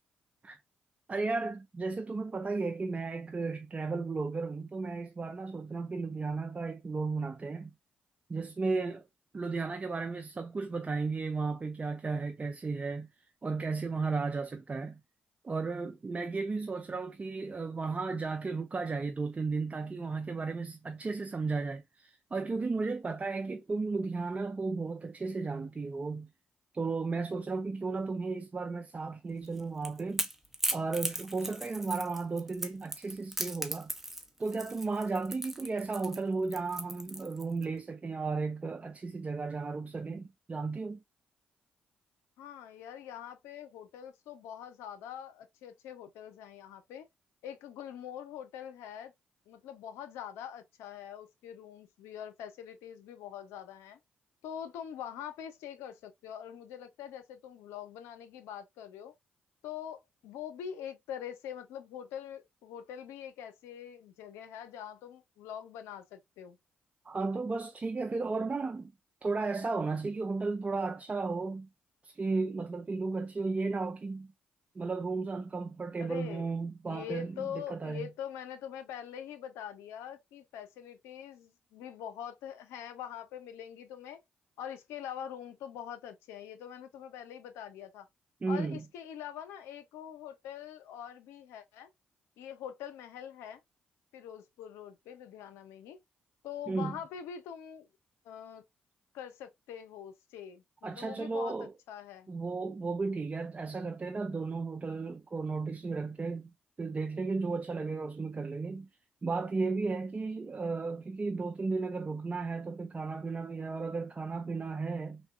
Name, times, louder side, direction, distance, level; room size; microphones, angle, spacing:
voice 1, 1.1-7.7 8.3-9.0 9.3-13.1 13.4-15.0 15.4-26.3 26.7-30.3 30.7-33.9 34.4-41.0 67.1-68.9 69.2-71.7 72.0-74.3 74.8-78.1 88.4-88.8 96.7-97.0 100.8-101.7 102.3-108.9 109.2-115.2, right 4 dB, 30° right, 0.4 m, -34 dB
Crackle / Crack, 29.5-37.6, right 1 dB, 5° right, 0.8 m, -37 dB
voice 2, 42.4-47.1 47.4-49.1 49.5-54.0 54.4-59.1 59.6-66.6 76.0-76.5 76.9-84.2 84.6-88.1 88.5-91.9 92.4-93.6 94.1-96.0 96.4-97.9 98.2-98.6 99.1-102.3, left 9 dB, 80° left, 0.5 m, -44 dB
3.5 x 2.1 x 2.4 m
hypercardioid pair, 50°, 4 cm